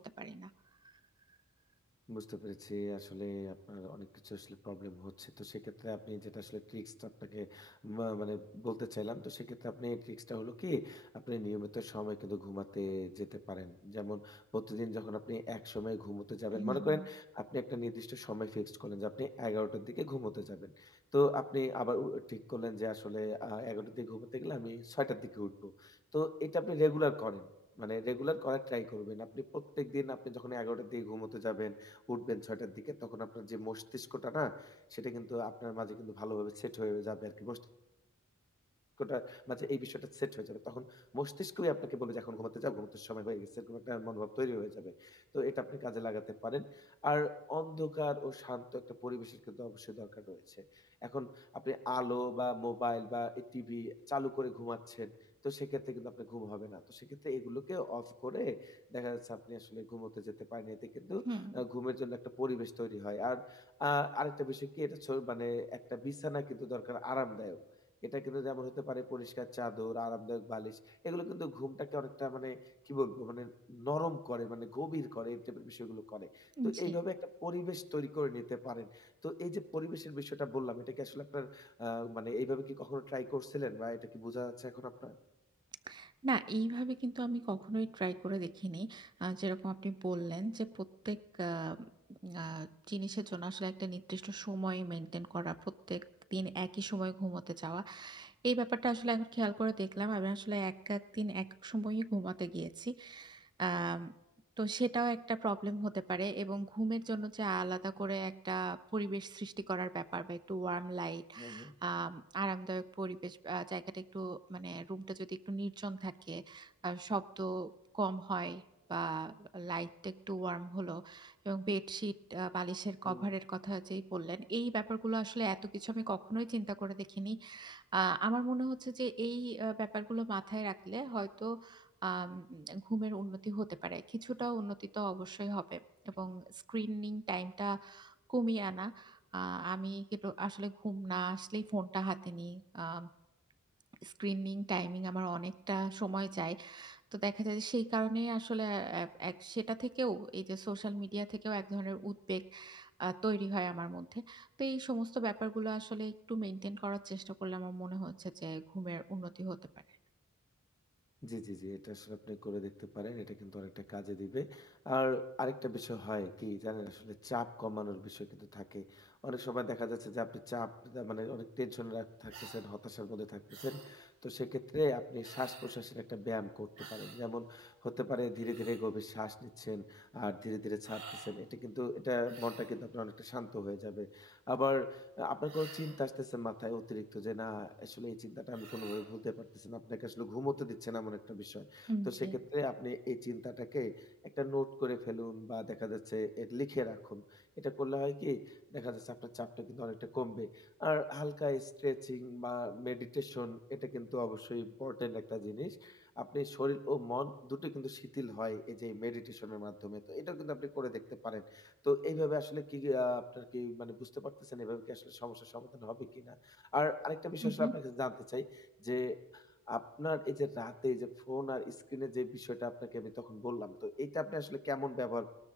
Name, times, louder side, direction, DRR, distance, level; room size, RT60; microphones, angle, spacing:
voice 1, 0.2-0.5 16.5-17.1 61.3-61.6 76.6-76.9 85.9-95.6 95.9-96.0 96.3-104.1 104.6-118.6 118.9-143.1 144.0-159.6 191.9-192.4 217.4-217.8, right 3 dB, 20° right, 14 dB, 0.4 m, -37 dB
voice 2, 2.1-27.5 27.8-37.6 39.0-50.6 51.0-55.1 55.4-61.2 61.5-67.6 68.0-72.6 72.9-85.2 111.4-111.7 123.0-123.3 161.2-194.1 194.4-225.3, left 2 dB, 15° left, 11 dB, 0.7 m, -39 dB
sound 1, 172.3-172.7 173.5-173.9 175.2-175.8 176.8-177.2 178.2-178.8 180.8-181.3 182.2-182.8 185.4-186.1 188.5-189.1, right 5 dB, 90° right, 2.7 m, -50 dB
19.5 x 19.0 x 3.6 m, 1.0 s
head